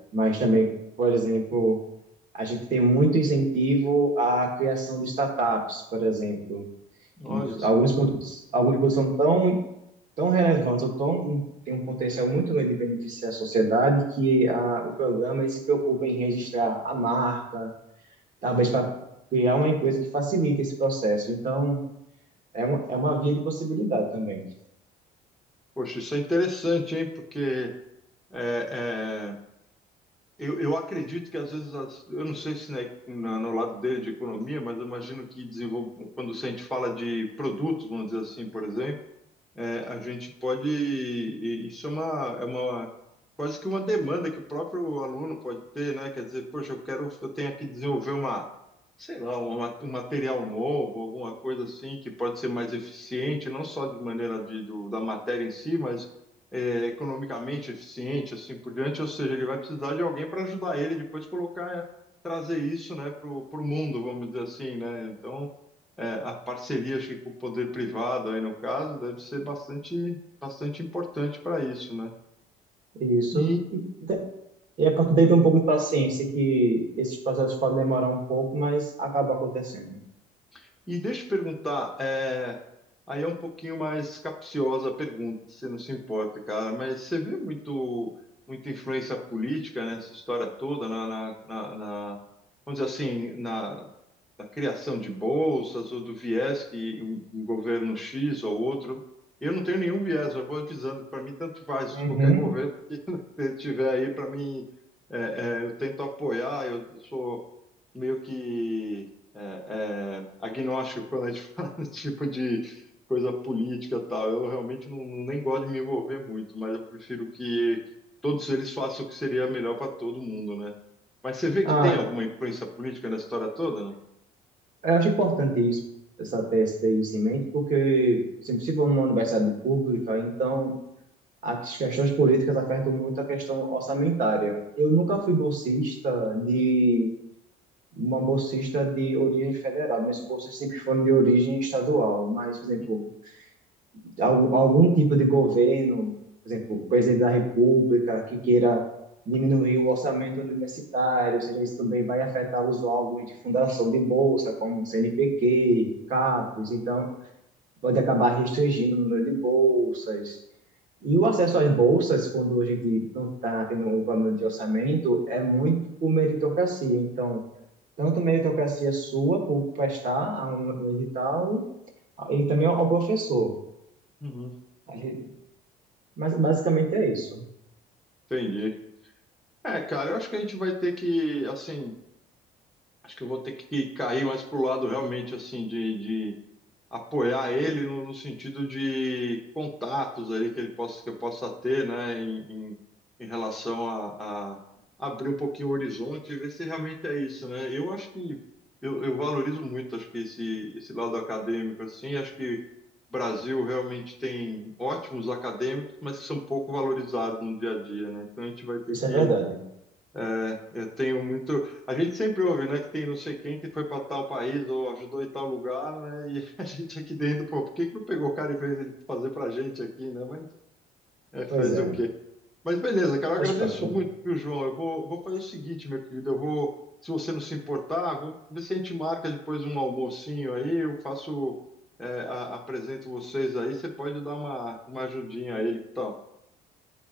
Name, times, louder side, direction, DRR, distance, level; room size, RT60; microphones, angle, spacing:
voice 1, 0.1-1.8 2.3-6.7 7.3-9.7 10.2-17.7 18.4-18.9 19.3-21.8 22.5-24.4 73.0-73.8 74.1-74.2 74.8-80.0 101.9-102.5 121.6-122.0 124.8-125.8 126.2-130.8 131.4-137.1 138.0-143.0 144.0-146.1 146.5-148.8 149.3-157.1 157.8-160.4 161.0-167.4 168.0-171.6 172.2-173.5 174.9-175.3 176.2-177.4 208.9-209.6 221.5-221.9 223.4-223.9, right 2 dB, 50° right, 2 dB, 1.4 m, -24 dB
voice 2, 7.2-7.7 25.8-27.7 28.3-29.4 30.4-39.0 39.6-42.9 43.4-48.5 49.0-56.1 56.5-61.8 62.2-65.5 66.0-72.1 73.3-73.6 80.5-82.6 83.1-88.1 88.5-92.2 92.7-93.9 94.4-99.0 99.4-104.6 105.1-107.4 107.9-109.0 109.3-112.8 113.1-117.8 118.2-120.7 121.2-123.9 174.2-174.5 178.3-178.7 179.6-181.9 183.0-186.3 186.9-192.7 193.2-194.6 195.0-198.4 198.8-202.6 203.1-209.3 210.1-220.5 221.3-222.1 222.6-226.7 227.0-231.6 232.0-236.2, left 1 dB, ahead, -1 dB, 0.9 m, -31 dB
10.0 x 4.2 x 2.5 m, 0.83 s
cardioid pair, 110°, 17 cm